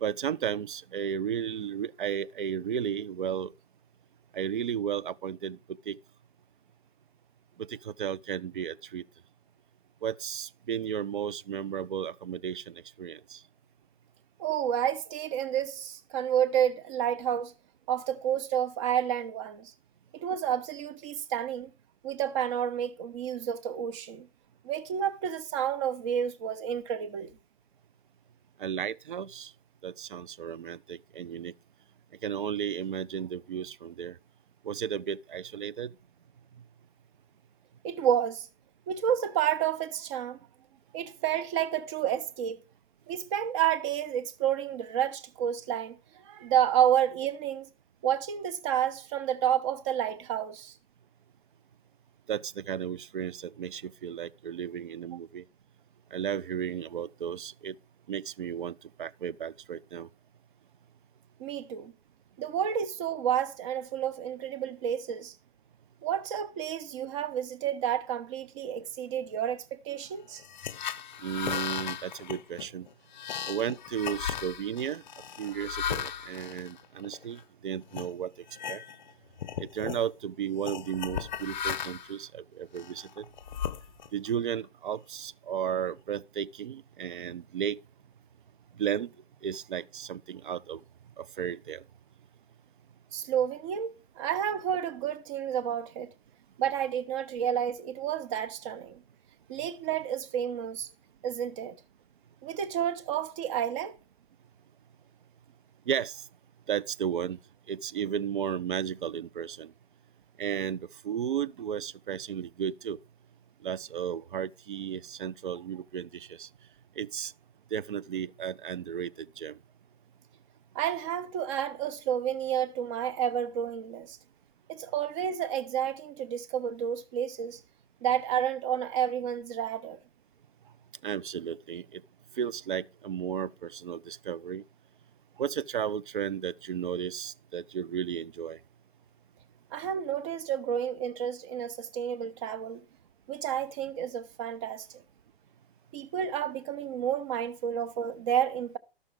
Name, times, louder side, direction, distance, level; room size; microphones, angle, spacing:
voice 1, 0.0-3.5 4.3-6.0 7.6-9.0 10.0-13.4 28.6-29.5 29.8-31.5 32.2-34.2 34.6-35.9 52.3-55.4 56.1-57.7 58.1-60.1 71.2-72.9 73.5-75.0 75.4-78.3 78.7-78.8 79.6-83.3 84.1-87.8 88.8-89.1 89.4-90.8 91.2-91.8 105.9-106.2 106.7-107.4 107.7-109.7 110.4-113.0 113.6-116.5 117.0-117.3 117.7-119.6 131.0-132.0 132.4-134.6 135.4-138.6, right 8 dB, 55° right, 0.6 m, -34 dB
voice 2, 14.4-17.5 17.9-19.7 20.1-21.7 22.0-24.3 24.6-27.4 37.8-38.5 38.9-40.4 40.9-42.6 43.1-47.7 48.0-50.7 61.4-61.9 62.4-65.4 66.0-70.4 93.1-96.1 96.6-99.0 99.5-100.9 101.2-101.8 102.4-104.0 120.7-124.2 124.7-127.6 128.0-130.0 139.7-142.8 143.3-145.0 145.9-148.8, right 9 dB, 30° right, 1.0 m, -30 dB
sound 1, 70.4-77.4 77.9-78.1 78.5-79.1 79.4-80.0 80.6-82.2 82.7-84.3, left 8 dB, 50° left, 0.6 m, -36 dB
13.0 x 6.4 x 4.8 m
figure-of-eight pair, 115°, 30 cm